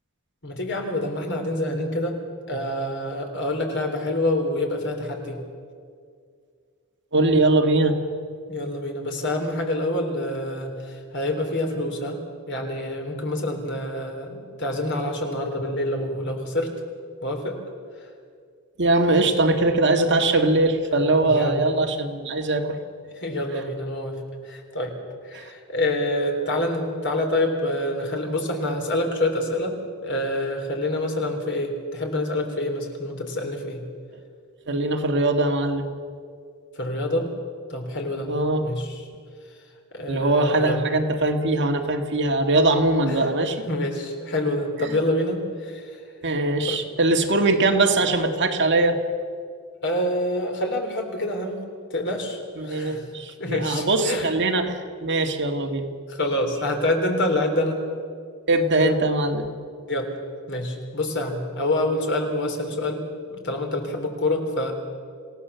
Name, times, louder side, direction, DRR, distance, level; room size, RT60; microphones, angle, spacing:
voice 1, 0.4-2.2 2.5-5.4 8.5-12.2 12.5-16.7 17.2-17.5 21.2-21.7 23.2-24.2 24.5-24.9 25.2-33.8 36.8-37.3 37.7-38.3 38.6-38.9 39.9-40.8 43.1-43.2 43.7-45.9 46.7-46.8 49.8-51.6 51.9-53.0 53.4-54.3 56.1-57.8 58.7-58.9 59.9-60.1 60.5-63.0 63.3-64.7, left 1 dB, 55° left, 3 dB, 3.8 m, -26 dB
voice 2, 7.1-8.0 18.8-22.8 25.3-25.5 34.7-35.8 38.3-38.7 40.1-43.7 44.8-45.0 46.2-49.0 52.6-55.9 58.5-59.5, right 2 dB, 55° right, 3 dB, 2.1 m, -21 dB
27.5 x 17.0 x 7.0 m, 2.1 s
head